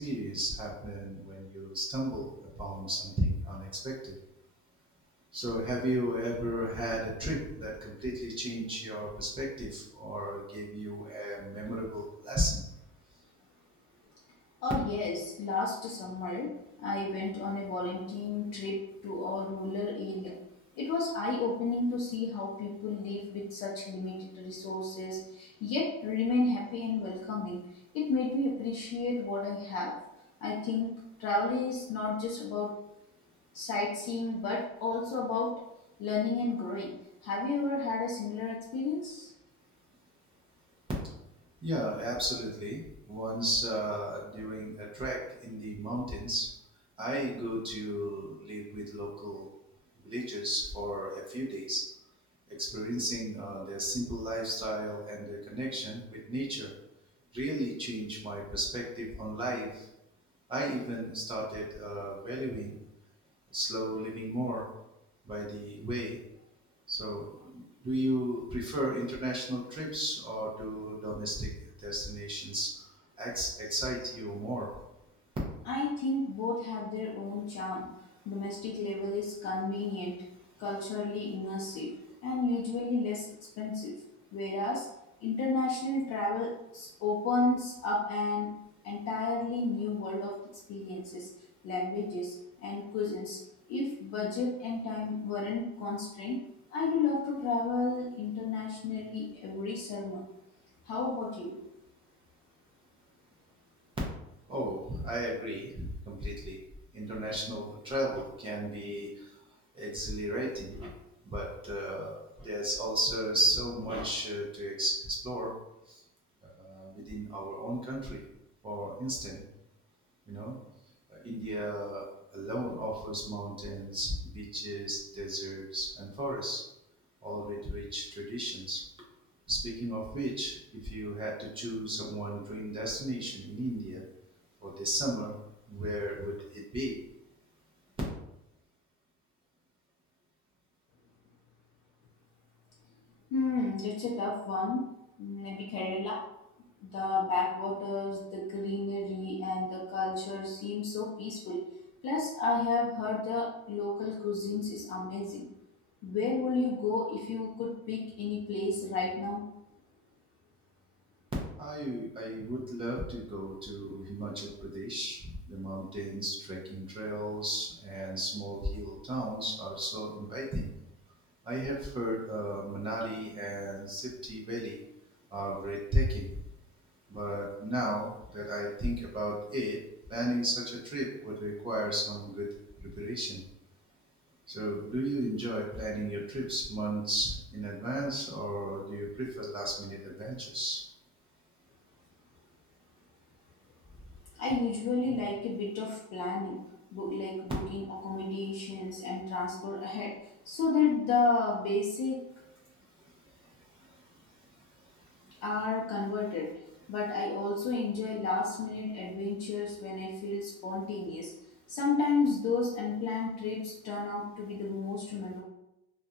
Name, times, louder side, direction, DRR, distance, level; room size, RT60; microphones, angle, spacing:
voice 1, 0.0-2.3 2.6-4.1 5.3-12.6 41.6-42.8 43.1-46.5 47.0-49.5 50.0-51.8 52.6-56.0 56.3-56.7 57.3-59.9 60.5-62.7 63.5-64.6 65.3-66.2 66.9-67.5 67.8-71.5 71.8-72.7 73.2-74.7 104.5-106.6 106.9-109.2 109.7-110.9 111.3-115.5 115.9-116.0 116.6-118.2 118.6-119.4 120.3-120.6 121.2-122.1 122.3-126.6 127.2-128.8 129.5-130.5 130.8-134.0 134.6-135.3 135.7-136.9 161.6-170.7 171.5-174.8 175.3-176.3 177.1-179.8 180.1-182.4 182.9-183.4 184.5-190.8, right 1 dB, 20° right, -4 dB, 0.4 m, -34 dB
voice 2, 14.6-16.5 16.8-20.3 20.8-27.6 27.9-29.9 30.4-30.9 31.2-32.8 33.5-35.6 36.0-36.9 37.2-39.3 75.7-77.9 78.3-80.2 80.6-81.9 82.2-83.3 83.6-83.9 84.3-84.9 85.2-88.5 88.8-90.4 90.7-91.3 91.6-93.4 93.7-96.4 96.7-100.2 100.8-101.6 143.3-144.8 145.2-146.2 146.8-151.7 152.0-155.4 156.0-159.4 194.3-196.6 196.9-200.2 200.4-202.2 205.4-206.5 206.9-211.3 211.7-215.4, left 3 dB, 55° left, -3 dB, 0.5 m, -32 dB
2.4 x 2.2 x 2.7 m, 0.86 s
cardioid pair, 155°, 30 cm